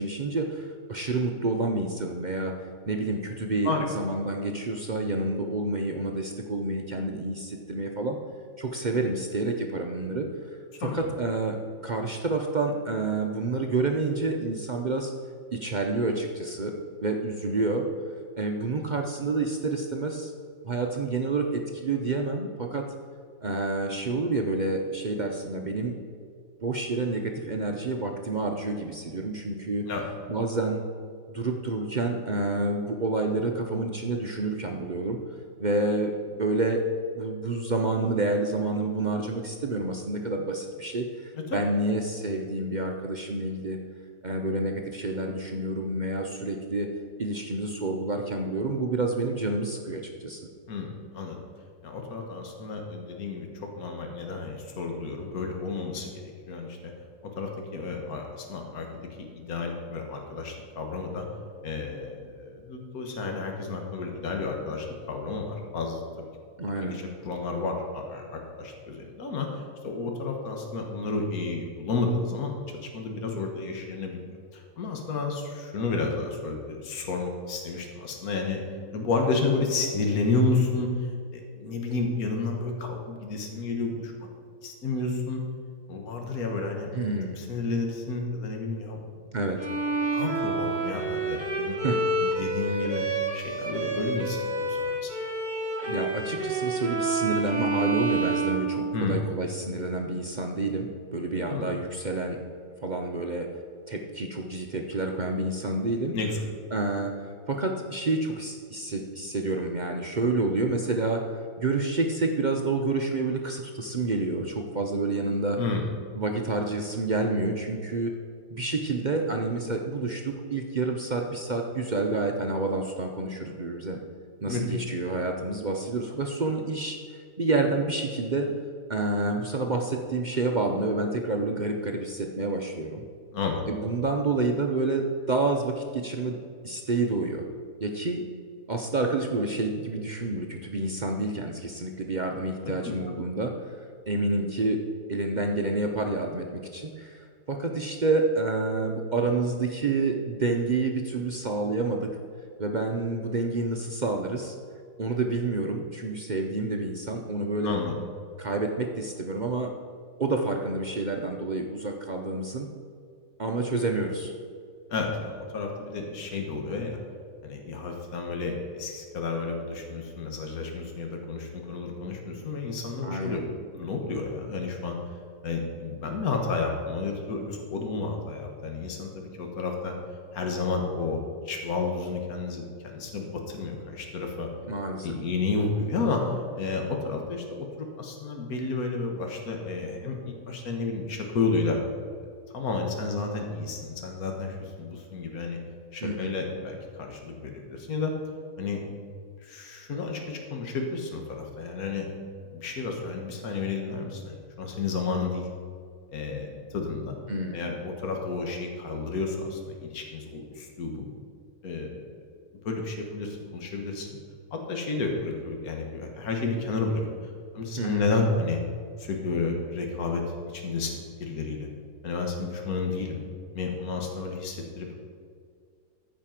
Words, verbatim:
yaşayınca aşırı mutlu olan bir insanım veya ne bileyim kötü bir Harika. zamandan geçiyorsa yanında olmayı, ona destek olmayı, kendini iyi hissettirmeyi falan çok severim, isteyerek yaparım bunları. Çok Fakat, güzel. eee, karşı taraftan, eee, bunları göremeyince insan biraz içerliyor açıkçası ve üzülüyor. Eee, bunun karşısında da ister istemez hayatımı genel olarak etkiliyor diyemem fakat, eee, şey olur ya, böyle, şey dersin ya, benim boş yere negatif enerjiye vaktimi harcıyor gibi hissediyorum. Çünkü Evet. bazen durup dururken, eee, bu olayları kafamın içinde düşünürken buluyorum ve öyle bu bu zamanımı, değerli zamanımı buna harcamak istemiyorum. Aslında ne kadar basit bir şey. E, tabii. Ben niye sevdiğim bir arkadaşımla ilgili, eee, böyle negatif şeyler düşünüyorum veya sürekli ilişkimizi sorgularken buluyorum. Bu biraz benim canımı sıkıyor açıkçası. Hımm, anladım. Ya, o tarafta aslında, eee, dediğin gibi çok normal. Neden, hani, sorguluyorum, böyle olmaması gerekiyor. Yani, işte, o taraftaki, eee, a aslında arkadaki ideal böyle arkadaşlık kavramı da, eee, do dolayısıyla, hani, herkesin aklında böyle ideal bir arkadaşlık kavramı var. Bazı tabii ki kurtlar Aynen. geçirip kuranlar var a a arkadaşlık özelinde ama, işte, o tarafta aslında onları, iii, bulamadığın zaman çatışma da biraz orada yaşanabiliyor. Ama aslında ben şunu biraz daha sor eee, sormak istemiştim aslında, yani, e, bu arkadaşına böyle sinirleniyor musun? Eee, ne bileyim, yanından böyle kalkıp gidesin mi geliyor, buluşmak istemiyorsun? Vardır ya böyle, hani, çok Hımm. sinirlenirsin ya da ne bileyim, "Ya, Evet. eee, ne yapıyor bu adam ya bende?" dediğin gibi şeyler, böyle öyle mi hissettiriyor sana mesela? Ya, açıkçası mesela öyle bir sinirlenme hâli olmuyor. Ben zaten öyle çok kolay Hımm. kolay sinirlenen bir insan değilim. Böyle bir anda Anladım. yükselen falan, böyle tepki, çok ciddi tepkiler koyan bir insan Ne değilim. güzel. Eee, fakat şeyi çok his hisse hissediyorum, yani, şöyle oluyor: Mesela görüşeceksek biraz da o görüşmeyi böyle kısa tutasım geliyor. Çok fazla böyle yanında Hımm. vakit harcayasım gelmiyor. Çünkü bir şekilde, hani, mesela buluştuk, ilk yarım saat, bir saat güzel, gayet, hani, havadan sudan konuşuyoruz birbirimize. Nasıl Müthiş. geçiyor hayatımız, bahsediyoruz fakat sonra iş bir yerden bir şekilde, eee, bu sana bahsettiğim şeye bağlanıyor ve ben tekrar böyle garip garip hissetmeye başlıyorum. Anladım. E, bundan dolayı da böyle daha az vakit geçirme isteği doğuyor. Ya, ki aslında arkadaşım böyle şey gibi düşünmüyor, kötü bir insan değil kendisi. Kesinlikle bir yardıma E, ihtiyacım tabii. olduğunda eminim ki elinden geleni yapar yardım etmek için. Fakat, işte, eee, bu aramızdaki dengeyi bir türlü sağlayamadık ve ben bu dengeyi nasıl sağlarız onu da bilmiyorum. Çünkü sevdiğim de bir insan. Onu böyle Anladım. kaybetmek de istemiyorum ama o da farkında bir şeylerden dolayı uzak kaldığımızın ama çözemiyoruz. Evet, ya, o tarafta bir de şey de oluyor ya, hani, bir hafiften böyle eskisi kadar böyle buluşmuyorsun, mesajlaşmıyorsun ya da konuştuğun konuları konuşmuyorsun ve insanlar şey oluyor, Aynen. "Ne oluyor ya? Hani, şu an, hani, ben mi hata yaptım ya da yoksa o da mı hata yaptı?" Hani, insanın tabii ki o tarafta her zaman o çuvaldızını kendisi kendisine batırmıyor. Karşı tarafa i Maalesef. iğneyi vuruyor ama, eee, o tarafta, işte, oturup aslında belli böyle bir başta, eee, hem ilk başta, ne bileyim, şaka yoluyla, "Tamam, hani, sen zaten iyisin, sen zaten şusun busun." gibi, hani, Hı şakayla hı. belki karşılık verebilirsin ya da, hani, şunu açık açık konuşabilirsin o tarafta, yani, hani, bir şey var, sonra, hani, "Bir saniye beni dinler misin? Hani, şu an senin zamanın değil." eee, tadında. Hımm. Eğer o tarafta o şeyi kaldırıyorsa aslında ilişkiniz, o üslubu, eee, böyle bir şey yapabilirsin, konuşabilirsin. Hatta şeyi de bırakıyor, yani, her şeyi bir kenara bırakıp, Hı "Sen neden, hı. hani, sürekli böyle rekabet içindesin birileriyle? Hani, ben senin düşmanın değilim." mi onu aslında böyle hissettirip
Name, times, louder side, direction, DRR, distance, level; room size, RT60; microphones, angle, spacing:
voice 1, 0.0-2.5 2.9-8.2 8.6-10.3 10.8-15.1 15.5-16.8 17.0-17.9 18.4-20.3 20.6-22.9 23.4-26.0 26.6-29.9 30.3-30.8 31.3-35.2 35.6-36.1 36.4-36.8 37.1-43.8 44.2-46.9 47.2-50.5 66.6-67.0 86.9-87.4 89.3-89.6 91.8-92.0 95.8-102.4 102.8-103.5 103.9-106.2 106.7-115.6 116.2-118.1 118.5-124.0 124.4-127.0 127.4-128.5 128.9-133.0 133.7-137.4 137.8-138.2 138.7-143.8 144.1-144.8 145.1-152.1 152.6-154.6 155.0-157.8 158.4-159.7 160.2-162.7 163.4-164.4 173.0-173.4 184.7-185.1 196.0-196.3 207.3-207.7 217.8-218.0, right 3 dB, 45° right, 3 dB, 0.6 m, -28 dB
voice 2, 10.8-11.1 29.9-30.0 41.5-41.6 50.7-51.4 51.8-56.9 57.2-61.2 61.6-66.3 66.8-74.2 74.5-78.6 78.9-84.3 84.6-85.4 85.9-86.9 87.4-89.0 90.1-91.8 92.2-93.0 93.3-95.1 98.9-99.2 101.5-101.7 106.1-106.4 115.6-115.8 124.4-124.6 133.3-133.6 142.8-143.0 157.6-157.9 164.9-167.0 167.4-173.4 173.7-175.1 175.4-179.9 180.3-184.5 185.0-191.8 192.5-195.6 195.9-198.1 198.6-198.8 199.4-202.1 202.4-205.5 206.1-207.2 207.5-211.1 211.6-212.1 212.6-214.1 214.5-218.6 219.0-221.7 222.0-223.2 223.5-225.0, left 4 dB, 70° left, 2 dB, 1.7 m, -31 dB
Bowed string instrument, 89.6-99.4, right 2 dB, 30° right, 1.7 m, -29 dB
14.0 x 5.2 x 5.7 m, 2.1 s
omnidirectional pair, 1.6 m